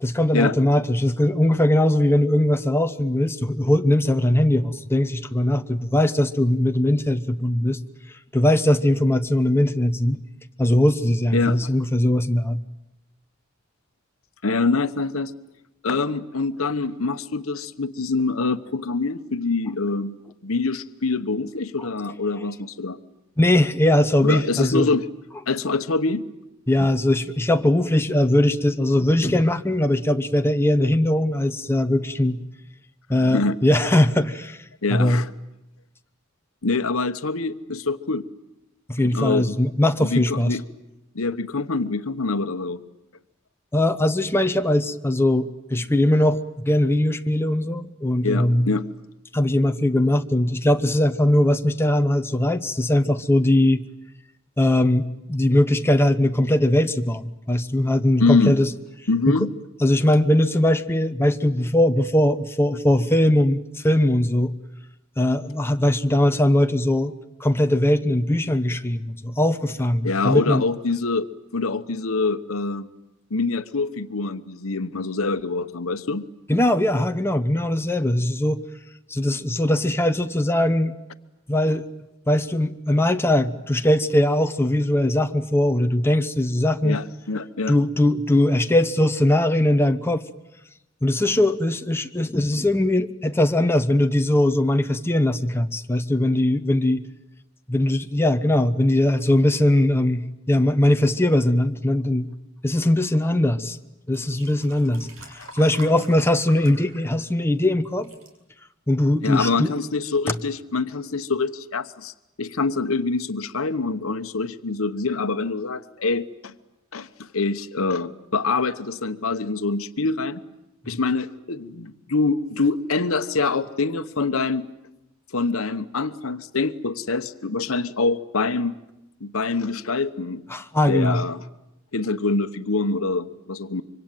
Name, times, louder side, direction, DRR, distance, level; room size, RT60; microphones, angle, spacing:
voice 1, 0.0-7.8 8.3-10.2 10.6-12.6 23.4-24.9 26.7-32.4 33.1-34.6 34.9-35.2 38.9-40.6 43.7-48.7 49.3-53.8 54.6-58.7 59.3-59.5 59.8-64.6 65.2-67.1 67.4-70.6 76.5-78.6 79.1-80.9 81.5-81.8 82.3-87.0 87.7-90.2 91.0-97.0 97.7-102.3 102.6-103.8 104.1-105.1 105.5-108.1 108.9-109.7 110.3-110.4 130.5-131.2, left 1 dB, 10° left, 7 dB, 0.9 m, -20 dB
voice 2, 14.4-15.3 15.8-20.2 20.4-23.0 24.2-25.1 25.5-26.2 33.1-33.6 34.8-35.3 36.6-38.2 39.0-39.6 40.0-40.6 41.1-42.8 48.2-48.9 58.2-58.6 59.1-59.5 70.0-71.3 71.5-72.9 73.3-76.2 86.8-87.8 105.4-105.7 109.2-112.1 112.4-116.5 116.9-120.4 120.9-124.7 125.3-128.7 129.2-130.4 130.9-131.4 131.9-133.8, left 3 dB, 80° left, 11 dB, 1.1 m, -25 dB
sound 1, 104.1-107.6 107.8-108.3 109.0-109.1, right 2 dB, 80° right, 6.3 m, -45 dB
25.5 x 24.5 x 9.1 m, 0.90 s
head